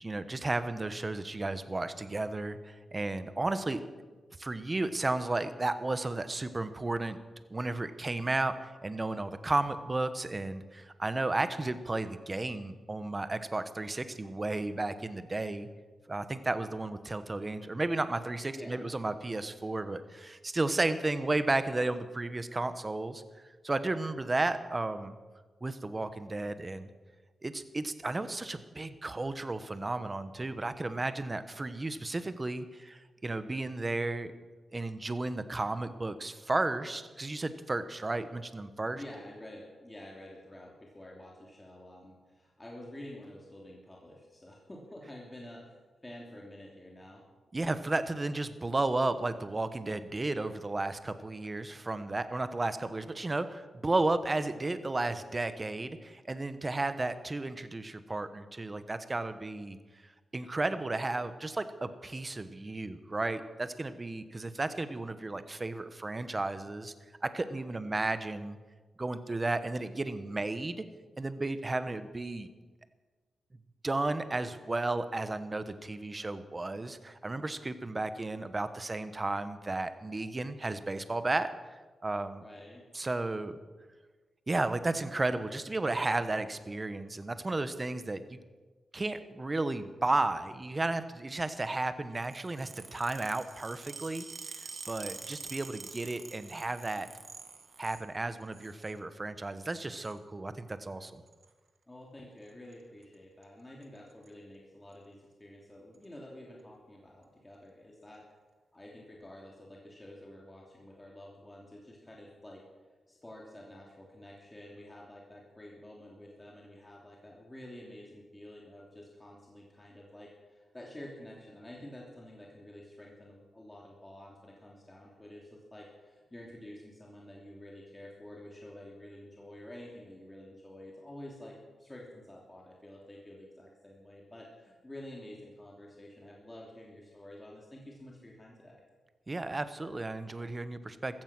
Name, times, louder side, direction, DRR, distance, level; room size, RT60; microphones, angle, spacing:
voice 1, 0.0-3.8 4.4-7.2 7.5-15.7 16.1-23.2 23.6-25.2 25.6-26.9 27.4-34.3 34.7-39.0 47.5-59.8 60.3-66.9 67.2-68.6 69.0-70.8 71.2-72.5 73.8-81.5 82.0-82.4 82.9-83.6 84.5-88.4 88.9-94.2 94.9-97.1 97.8-101.2 139.3-141.2, right 2 dB, 25° right, 11 dB, 1.1 m, -33 dB
voice 2, 18.5-18.9 38.9-45.7 46.0-47.2 82.4-82.9 101.9-108.2 108.7-112.6 113.1-138.8, left 1 dB, 20° left, -3 dB, 3.0 m, -49 dB
sound 1, 92.1-98.0 98.4-99.0 99.7-100.2 101.3-101.5 102.5-102.7 103.0-103.1 103.4-103.5 103.8-104.3 104.9-105.0 105.9-106.0, right 5 dB, 60° right, 1.8 m, -47 dB
15.0 x 14.5 x 6.1 m, 1.3 s
cardioid pair, 85°, 0 cm